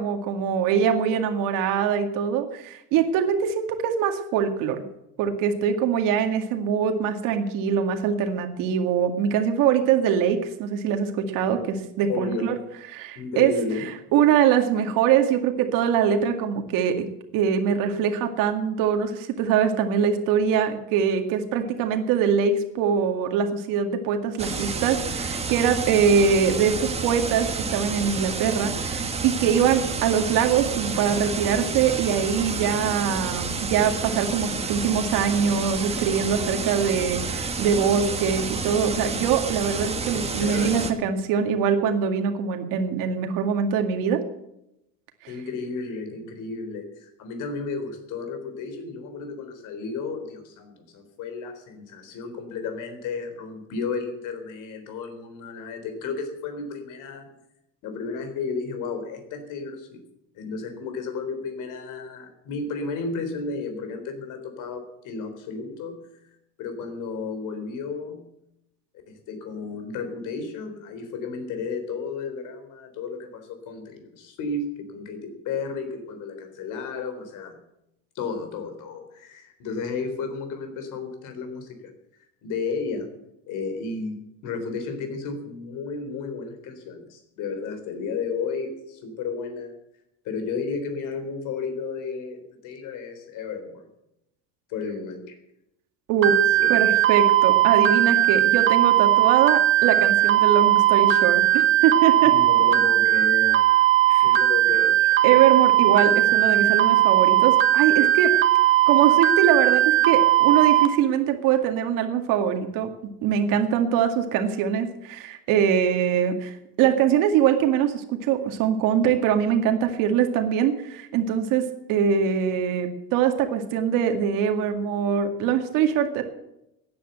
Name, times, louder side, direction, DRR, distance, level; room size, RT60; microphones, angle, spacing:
voice 1, 0.0-4.8 5.2-12.5 12.9-13.5 14.1-17.1 17.3-44.2 45.2-45.3 96.1-96.4 96.7-102.3 104.1-104.3 105.2-108.3 108.9-126.2, right 8 dB, 60° right, 5 dB, 2.1 m, -23 dB
voice 2, 12.1-12.6 13.2-13.9 40.4-41.0 45.3-57.4 57.8-60.0 60.3-66.1 66.6-68.3 69.1-77.6 78.2-81.9 82.4-83.1 83.5-84.1 84.4-89.8 90.2-93.9 94.7-95.4 96.5-97.0 102.3-103.6 104.0-105.1 106.0-106.1, left 4 dB, 55° left, 7 dB, 3.9 m, -33 dB
sound 1, 24.4-40.9, right 4 dB, 15° right, 1.5 m, -30 dB
sound 2, 96.2-110.9, right 14 dB, 30° right, 1.3 m, -18 dB
15.5 x 9.9 x 7.9 m, 0.83 s
cardioid pair, 145°, 37 cm